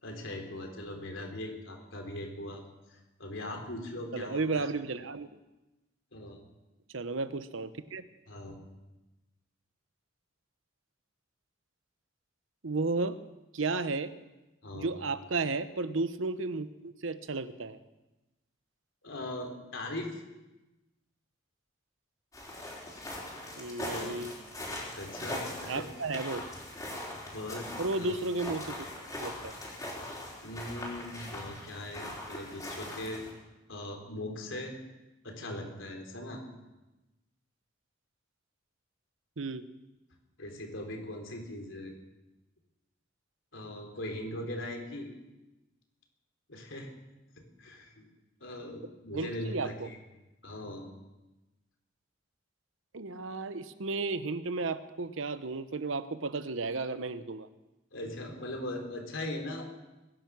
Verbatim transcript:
अच्छा एक हुआ, चलो मेरा भी एक आपका भी एक हुआ। अभी आप पूछ लो क्या चलो अभी होता है। बराबरी पे चले अब। हाँ। चलो मैं पूछता हूँ, ठीक है। हाँ। वो क्या है जो हाँ। आपका है पर दूसरों के मुंह से अच्छा लगता है? अ, तारीफ। नहीं। अच्छा। आपका है वो, पर वो बहुत। दूसरों के मुंह से कुछ अच्छा लगता है। हम्म, वो क्या है ये दूसरों के अ, मुख से अच्छा लगता है ऐसा ना। हम्म। ऐसी तो अभी कौन सी चीज है। अ, कोई हिंट वगैरह है कि अ, मुझे हिंट नहीं चाहिए लगता कि। आपको? हाँ। यार इसमें हिंट मैं आपको क्या दूं, फिर आपको पता चल जाएगा अगर मैं हिंट दूंगा। अच्छा मतलब अच्छा ही है ना।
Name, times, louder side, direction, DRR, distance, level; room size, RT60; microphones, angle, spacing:
voice 1, 0.0-2.6 2.9-4.7 6.1-6.4 8.3-8.6 14.6-14.9 19.0-20.2 23.9-24.2 25.0-25.9 27.3-27.7 28.0-28.2 30.4-33.2 33.7-34.7 35.2-36.4 40.4-41.9 43.5-45.1 46.5-46.9 47.6-48.0 48.4-50.0 50.4-50.9 57.9-59.7, left 1 dB, 75° left, 2 dB, 3.5 m, -40 dB
voice 2, 4.1-5.3 6.9-8.0 12.6-13.2 13.5-14.1 14.7-17.8 23.6-24.3 25.7-26.4 27.8-28.9 29.2-29.5 39.4-39.7 49.1-49.9 52.9-57.5, right 3 dB, 80° right, 12 dB, 0.9 m, -33 dB
sound 1, 22.3-33.3, left 1 dB, 20° left, 4.2 m, -41 dB
22.0 x 10.5 x 6.2 m, 1.0 s
head